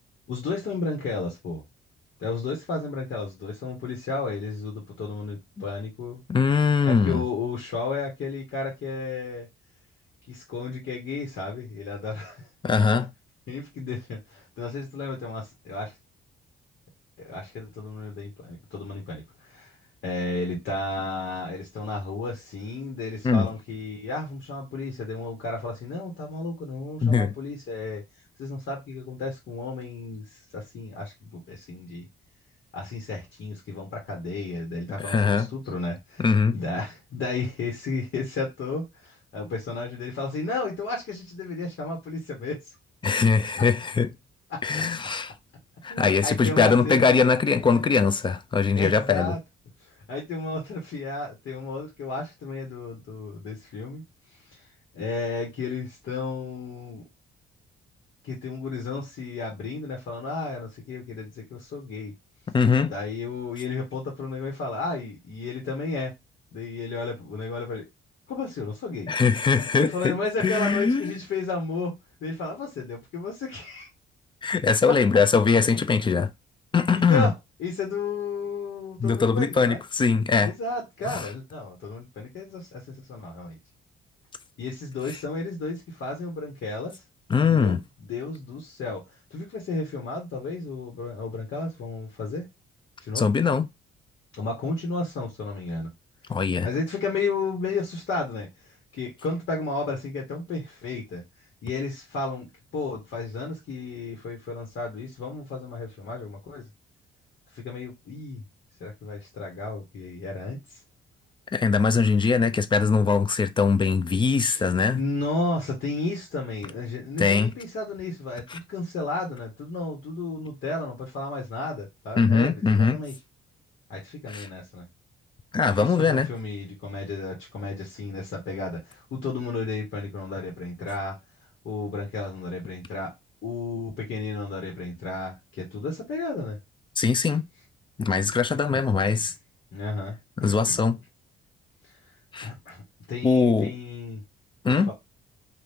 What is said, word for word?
Os dois estão em Branquelas, pô. É os dois que fazem Branquelas, os dois são um policial, aí eles ajudam por todo mundo em pânico. É porque Hum. o, o Shaw é aquele cara que é. Que esconde que é gay, sabe? Ele adora. Aham. Sempre que deixa. Não sei se tu lembra, tem umas. Eu acho. Eu acho que é do Todo Mundo em Pânico. Todo Mundo em Pânico. É, ele tá. Eles estão na rua assim, daí eles Hum. falam que. Ah, vamos chamar a polícia. Daí um, o cara fala assim, não, tá maluco, não vamos chamar a polícia. É, vocês não sabem o que, que acontece com homens assim, acho que assim, de. Assim certinhos que vão pra cadeia. Daí ele tá falando sobre Aham. estupro, né? Uhum. Da, daí esse, esse ator, o personagem dele fala assim, não, então acho que a gente deveria chamar a polícia mesmo. Aí esse Aí tipo de tem uma piada eu não cena. pegaria na, cri- quando criança. Hoje em dia eu já pego. Exato. Aí tem uma outra piada, tem uma outra que eu acho que também é do, do, desse filme. É que eles estão. Que tem um gurizão se abrindo, né? Falando, ah, eu não sei o que, eu queria dizer que eu sou gay. Uhum. Daí o, e ele aponta pro negão e fala, ah, e, e ele também é. Daí ele olha, o negão olha pra ele, como assim? Eu não sou gay. Ele fala, mas aquela noite que a gente fez amor. Daí ele fala, você deu porque você quer. Essa eu lembro, essa eu vi recentemente já. Não, isso é do. Do Todo Mundo Todo em Mundo em Pânico, não é? Pânico, sim, é. Exato, cara. Não, Todo Mundo em Pânico é, é sensacional, realmente. E esses dois são eles dois que fazem o Branquelas. Meu Hum. Deus do céu. Tu viu que vai ser refilmado, talvez, o, Bran- o Branquelas? Vão fazer? De novo? Zumbi não. Uma continuação, se eu não me engano. Olha. Mas a gente fica meio, meio assustado, né? Que quando tu pega uma obra assim que é tão perfeita, e eles falam, que, pô, faz anos que foi, foi lançado isso, vamos fazer uma refilmagem, alguma coisa? Tu fica meio, ih, será que vai estragar o que era antes? Ainda mais hoje em dia, né? Que as piadas não vão ser tão bem vistas, né? Nossa, tem isso também. A gente não tinha nem Tem. pensado nisso, vai. É tudo cancelado, né? Tudo, não, tudo Nutella, não pode falar mais nada, sabe? É, Uhum, uhum. exatamente. Aí tu fica meio nessa, né? Ah, Difícil vamos ver, fazer um né? filme de comédia, de comédia assim, nessa pegada. O Todo Mundo Odeia Pânico não daria pra entrar. O Branquelas não daria pra entrar. O Pequenino não daria pra entrar. Que é tudo essa pegada, né? Sim, sim. Mais escrachadão mesmo, mais Aham. zoação. Tem, O. tem... Hum?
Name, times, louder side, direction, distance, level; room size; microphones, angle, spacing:
voice 1, 0.3-1.6 2.2-6.2 6.8-9.5 10.3-12.5 13.5-15.9 17.2-19.7 20.0-28.0 28.4-32.1 32.7-36.3 36.5-42.6 43.6-43.7 44.5-44.6 45.9-47.1 48.7-49.4 50.1-54.0 54.9-57.0 58.2-62.1 62.9-66.1 66.5-67.8 68.3-69.1 69.8-72.0 72.2-73.9 76.9-77.3 77.6-79.8 80.4-83.6 84.6-87.0 87.4-89.0 89.3-92.5 93.0-93.3 94.4-95.9 96.6-98.5 98.9-101.2 101.6-102.5 102.7-106.6 107.5-108.4 108.8-110.8 114.5-114.6 115.0-123.1 123.9-124.8 126.0-131.2 131.6-133.1 133.4-136.6 138.7-138.8 139.7-140.8 142.4-142.8 143.1-144.2 144.9-145.0, left 3 dB, 70° left, 1.4 m, -33 dB
voice 2, 6.3-7.2 12.6-13.1 23.2-23.5 27.0-27.3 35.0-35.5 36.2-36.6 43.0-44.1 44.6-45.3 45.8-49.3 62.5-62.9 69.1-71.1 74.4-76.3 76.7-77.3 79.0-80.5 81.1-81.3 87.3-87.8 93.1-93.7 96.3-96.7 111.5-115.0 117.2-117.5 118.5-118.6 122.2-123.0 124.3-124.5 125.5-126.3 137.0-137.4 138.0-139.3 140.4-141.0 142.3-142.5 143.2-143.7 144.6-144.9, left 5 dB, 25° left, 0.4 m, -22 dB
2.8 x 2.6 x 3.4 m
cardioid pair, 90°, 20 cm